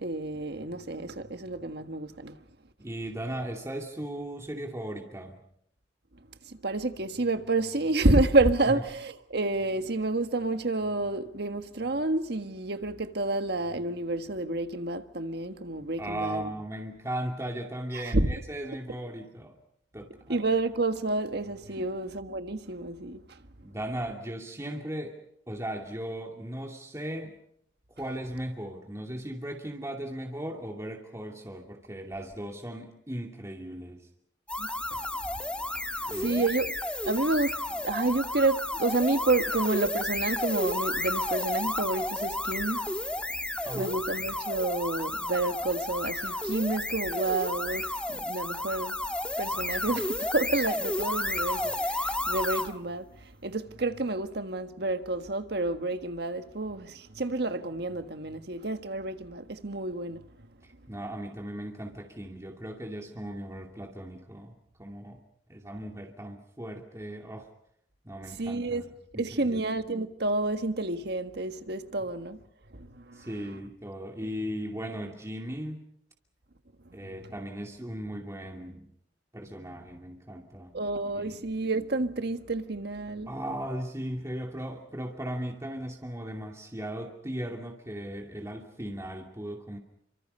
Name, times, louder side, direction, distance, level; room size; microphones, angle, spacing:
voice 1, 0.0-2.3 6.5-16.5 17.9-18.3 20.3-23.2 34.6-35.0 36.2-36.7 37.0-37.6 37.8-42.8 43.7-49.0 49.4-53.1 53.4-60.2 68.4-68.8 69.1-72.4 72.7-73.3 80.7-83.3, right 2 dB, 65° right, 1.6 m, -29 dB
voice 2, 2.8-5.4 8.7-8.8 16.0-19.6 19.9-20.4 21.7-21.9 23.6-25.1 25.5-27.3 28.0-34.1 36.1-36.4 43.6-43.9 60.6-65.2 65.5-67.5 68.0-68.9 69.1-69.6 72.0-72.1 73.1-75.8 76.9-78.9 79.3-80.7 81.2-81.4 83.3-89.8, right 1 dB, 15° right, 2.6 m, -37 dB
sound 1, 34.5-52.7, left 1 dB, 5° left, 1.3 m, -32 dB
29.0 x 25.5 x 5.6 m
head